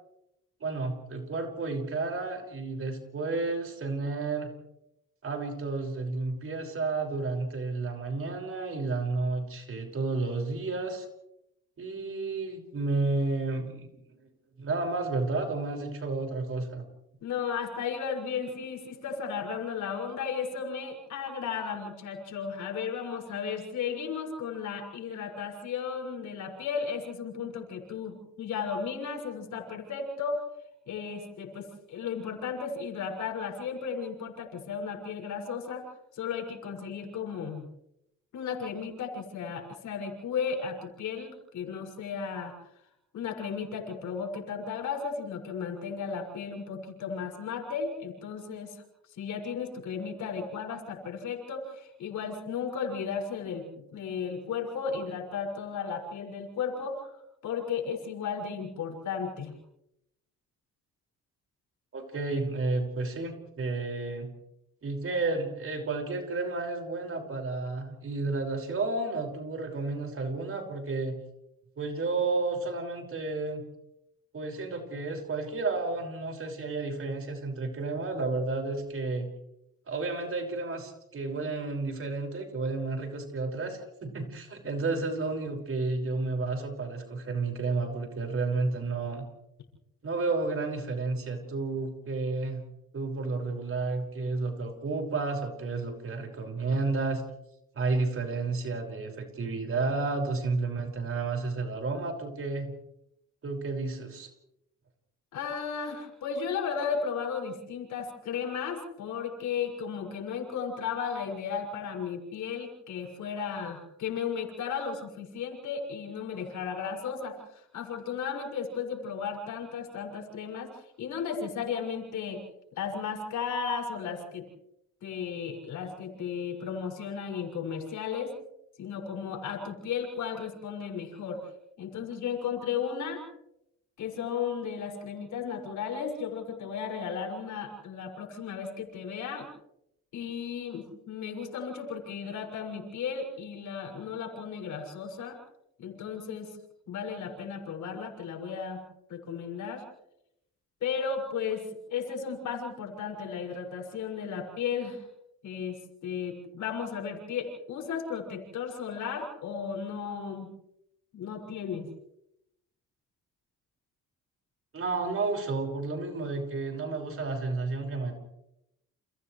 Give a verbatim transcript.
bueno, el cuerpo y cara y después tener hábitos de limpieza durante la mañana y la noche, todos los días. Y me... Nada más, ¿verdad? ¿O me has dicho otra cosa? No, hasta ahí vas bien, sí, sí estás agarrando la onda y eso me agrada, muchacho. A ver, vamos a ver, seguimos con la hidratación de la piel. Ese es un punto que tú, tú ya dominas, eso está perfecto. Este, pues lo importante es hidratarla siempre, no importa que sea una piel grasosa, solo hay que conseguir como una cremita que sea, se adecue a tu piel, que no sea una cremita que provoque tanta grasa, sino que mantenga la piel un poquito más mate. Entonces, si ya tienes tu cremita adecuada, está perfecto. Igual nunca olvidarse del, del cuerpo, hidratar toda la piel del cuerpo, porque es igual de importante. Ok, eh, pues sí. eh, ¿y qué? Eh, ¿cualquier crema es buena para hidratación o tú recomiendas alguna? Porque pues yo solamente pues siento que es cualquiera, no sé si haya diferencias entre cremas, la verdad es que obviamente hay cremas que huelen diferente, que huelen más ricos que otras, entonces es lo único que yo me baso para escoger mi crema, porque realmente no, no veo gran diferencia. ¿Tú qué, tú por lo regular, qué es lo que ocupas o qué es lo que recomiendas? ¿Hay diferencia de efectividad o simplemente nada más es el aroma? ¿Tú qué, tú qué dices? Ah, pues yo la verdad he probado distintas cremas porque como que no encontraba la ideal para mi piel que fuera, que me humectara lo suficiente y no me dejara grasosa. Afortunadamente después de probar tantas, tantas cremas y no necesariamente las más caras o las que te, las que te promocionan en comerciales, sino como a tu piel cuál responde mejor. Entonces yo encontré una que son de las cremitas naturales. Yo creo que te voy a regalar una la próxima vez que te vea. Y me gusta mucho porque hidrata mi piel y la, no la pone grasosa. Entonces vale la pena probarla, te la voy a recomendar. Pero pues este es un paso importante, la hidratación de la piel. Este, vamos a ver, ¿tie- ¿usas protector solar o no, no tienes? No, no uso, por lo mismo de que no me gusta la sensación que me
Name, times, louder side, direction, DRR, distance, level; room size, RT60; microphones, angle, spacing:
voice 1, 0.6-4.5 5.2-11.1 11.8-13.9 14.6-16.8 61.9-64.3 64.8-71.2 71.8-73.6 74.3-79.3 79.9-89.3 90.0-92.6 92.9-97.2 97.7-102.7 103.4-104.3 164.7-168.1, right 3 dB, 45° right, 2 dB, 5.8 m, -31 dB
voice 2, 17.2-30.4 30.9-37.7 38.3-42.5 43.1-48.8 49.1-59.5 105.3-122.4 122.8-124.5 125.0-128.4 128.8-131.5 131.8-133.2 134.0-139.5 140.1-145.4 145.8-146.5 146.9-148.8 149.1-149.8 150.8-155.0 155.4-160.5 161.1-161.9, left 6 dB, 75° left, 2 dB, 6.4 m, -35 dB
30.0 x 29.5 x 3.3 m, 0.81 s
cardioid pair, 90°, 30 cm